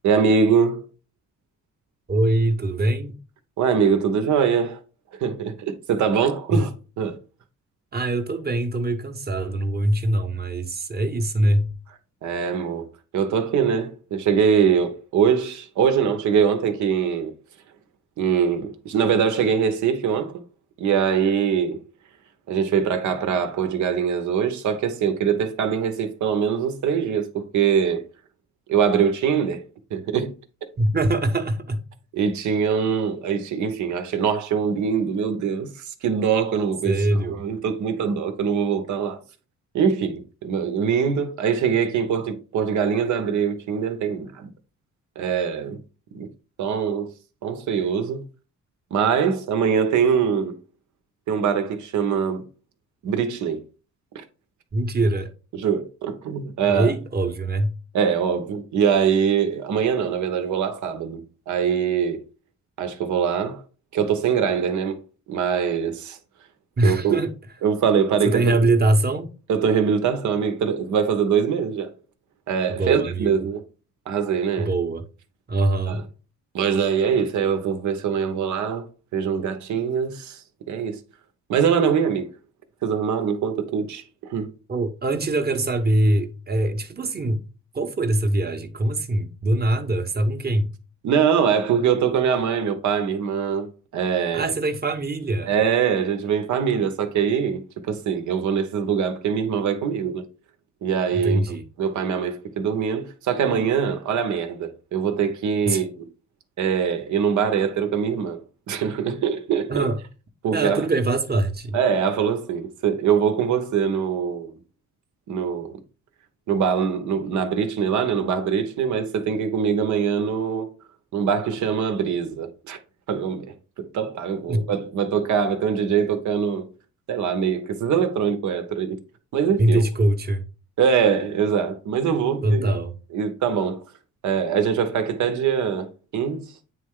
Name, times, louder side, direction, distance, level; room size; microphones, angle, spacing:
voice 1, 0.0-0.9 3.6-4.8 5.2-6.7 7.0-7.2 12.2-12.9 13.1-17.3 18.2-20.4 20.8-21.8 22.5-28.0 28.7-29.6 29.9-30.4 32.1-37.0 37.3-39.2 39.7-44.5 45.2-45.8 46.1-46.3 46.6-47.1 47.4-48.2 48.9-50.6 51.3-52.4 53.0-53.6 54.1-54.2 55.5-56.9 57.9-62.2 62.8-63.6 63.9-65.0 65.3-66.2 66.8-67.2 67.6-68.5 69.5-71.9 72.5-73.6 74.1-74.7 75.9-76.0 76.5-78.9 79.1-81.0 81.5-82.3 82.8-84.5 91.0-93.7 93.9-94.5 95.5-97.6 97.9-100.3 100.8-101.4 101.8-106.1 106.6-108.4 108.7-109.9 110.4-110.9 111.7-114.6 115.3-115.8 116.5-120.7 121.1-122.8 123.1-126.7 127.1-129.0 129.3-129.8 130.8-132.7 133.1-133.8 134.2-135.9 136.1-136.4, right 7 dB, 70° right, 1.1 m, -23 dB
voice 2, 2.1-3.2 6.5-6.6 7.9-11.7 30.8-31.8 36.8-37.4 54.7-55.3 56.7-57.7 66.8-67.3 68.2-69.3 72.7-73.3 74.6-75.0 75.5-76.0 84.7-87.4 87.7-90.7 94.3-95.5 101.1-101.6 105.6-105.8 109.7-110.0 110.5-111.8 124.5-124.6 129.6-130.4 132.4-132.9, right 1 dB, 30° right, 1.1 m, -23 dB
9.0 x 3.3 x 3.7 m
cardioid pair, 90°, 30 cm